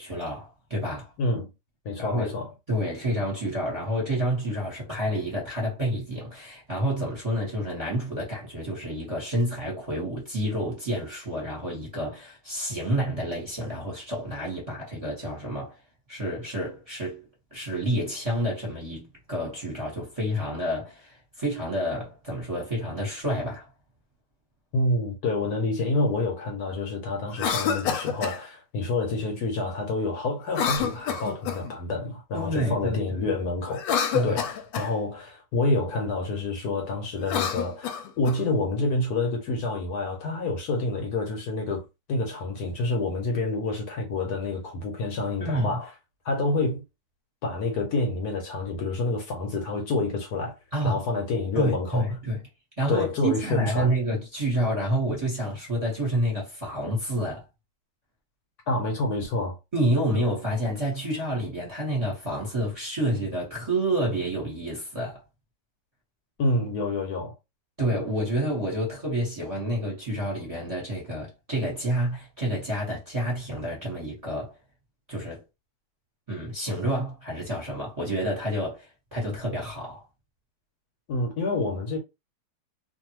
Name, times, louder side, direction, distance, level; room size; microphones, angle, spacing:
voice 1, 0.0-1.1 2.0-15.8 16.1-23.7 32.3-33.3 34.1-34.4 45.4-45.8 50.7-51.0 51.5-52.4 52.8-57.5 59.7-65.2 67.8-74.5 75.1-75.4 76.3-80.0, right 1 dB, 20° right, 1.1 m, -29 dB
voice 2, 1.2-1.5 1.8-2.4 24.7-33.8 34.2-45.9 46.2-46.8 47.4-50.5 50.8-52.1 52.9-53.9 58.7-59.6 66.4-67.3 81.1-82.0, left 2 dB, 65° left, 1.2 m, -28 dB
Cough, 27.3-28.4 30.5-31.7 33.7-34.9 37.2-38.4, left 8 dB, 90° left, 1.3 m, -28 dB
2.6 x 2.6 x 2.9 m
omnidirectional pair, 2.0 m